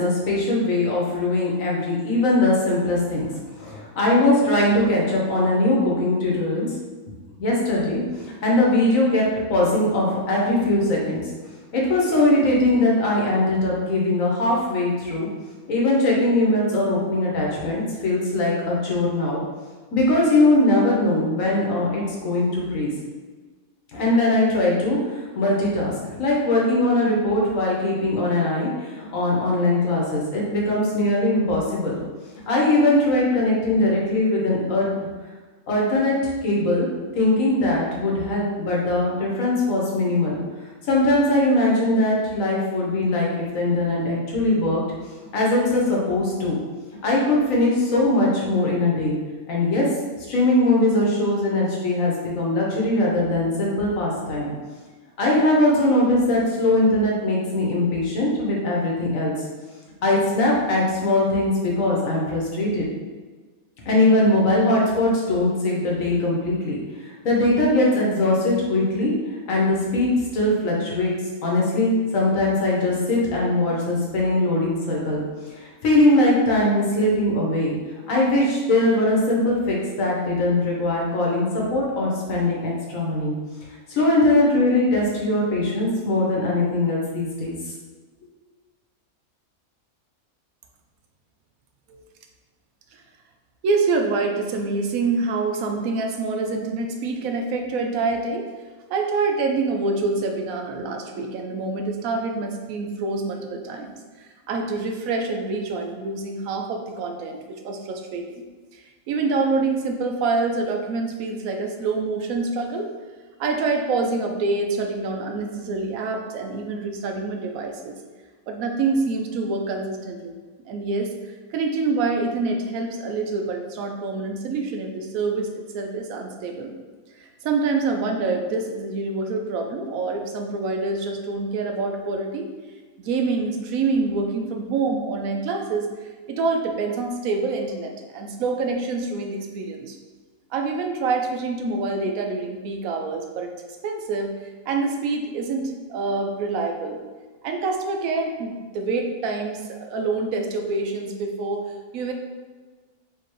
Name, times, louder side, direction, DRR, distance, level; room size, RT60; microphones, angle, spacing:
voice 1, 0.0-3.3 3.6-6.7 7.4-11.2 11.7-15.3 15.7-19.4 19.9-22.9 23.9-25.9 26.2-32.0 32.5-34.9 35.7-36.9 37.1-40.3 40.9-43.3 43.5-44.8 45.3-46.6 47.0-49.2 49.5-49.9 50.3-54.5 55.2-59.3 60.0-62.9 63.9-69.1 69.5-71.1 71.4-75.2 75.5-77.7 78.1-83.3 83.9-87.6, left 1 dB, 65° left, -3 dB, 1.3 m, -21 dB
voice 2, 93.6-98.5 98.9-107.4 107.6-108.2 108.7-112.9 113.4-118.0 118.5-120.4 120.7-121.1 121.5-126.7 127.2-132.5 133.0-135.9 136.3-140.0 140.5-143.5 143.8-144.3 144.7-147.0 147.4-152.1, right 3 dB, 75° right, 3 dB, 1.0 m, -26 dB
4.7 x 2.9 x 3.1 m, 1.4 s
omnidirectional pair, 1.5 m